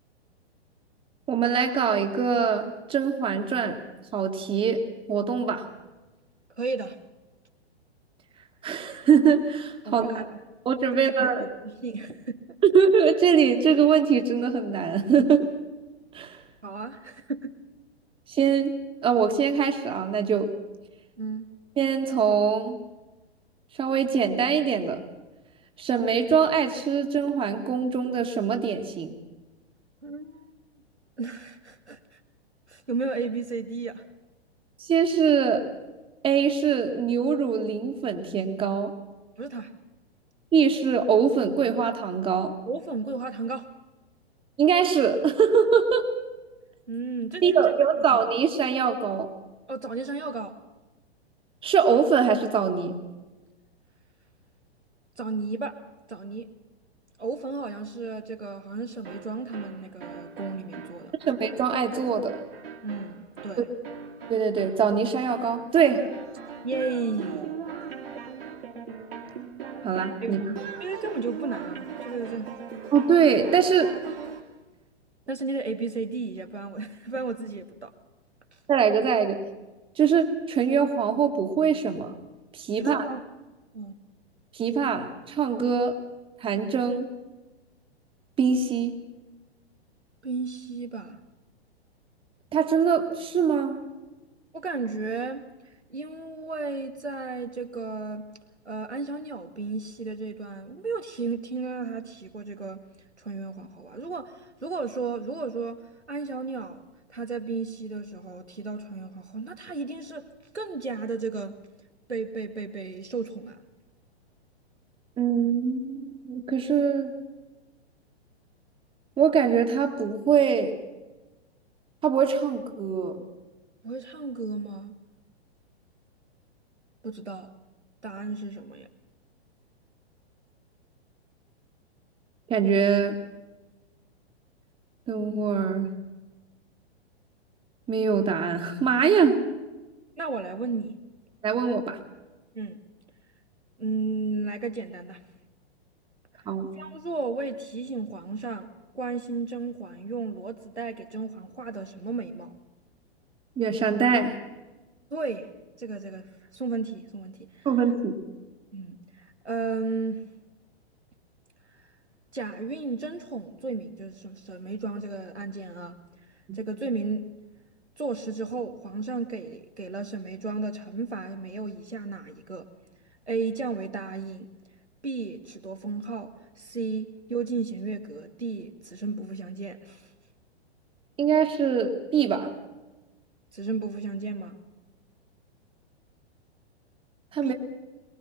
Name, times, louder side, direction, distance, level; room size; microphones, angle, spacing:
voice 1, 1.3-3.8 4.1-5.7 8.6-10.1 10.7-11.4 12.6-15.5 16.1-16.4 18.3-18.8 19.0-20.5 21.8-22.8 23.8-25.0 25.8-29.1 34.8-35.7 36.2-38.9 40.5-42.5 44.6-46.1 47.4-49.3 51.6-53.0 61.3-62.4 63.6-63.7 64.3-66.1 69.8-70.4 72.9-73.9 78.7-79.4 80.0-82.1 82.5-83.0 84.5-86.0 86.4-87.1 88.4-89.0 92.5-93.8 115.2-117.1 119.2-120.8 122.0-123.2 132.5-133.2 135.1-135.9 137.9-139.4 141.4-142.0 146.5-146.7 153.6-154.4 157.7-158.2 166.5-166.6 181.2-182.5 187.3-187.5, right 6 dB, 15° right, 2.0 m, -23 dB
voice 2, 6.6-7.0 9.9-10.4 11.2-12.6 16.6-17.6 21.2-21.6 30.0-30.5 31.2-32.2 32.7-34.0 39.4-39.8 42.7-43.7 46.9-47.7 48.1-48.2 49.7-50.6 55.2-55.8 56.1-56.5 57.2-61.1 62.8-63.7 66.6-67.6 70.2-72.6 75.3-77.9 82.8-83.3 83.7-84.0 90.2-91.2 94.5-95.4 95.9-98.3 98.7-102.9 103.2-106.8 107.1-110.3 110.5-111.6 112.1-113.6 123.8-125.0 127.0-127.5 128.0-128.9 140.2-141.0 142.5-142.8 143.8-145.2 146.7-152.6 155.1-155.5 155.8-157.7 158.7-160.3 162.3-166.0 166.5-167.4 168.0-172.7 173.3-174.5 175.0-180.1 183.5-184.6 187.4-187.5, right 4 dB, 85° right, 2.1 m, -33 dB
sound 1, 59.0-74.5, right 7 dB, 60° right, 2.8 m, -39 dB
22.5 x 22.0 x 5.8 m
figure-of-eight pair, 115°, 33 cm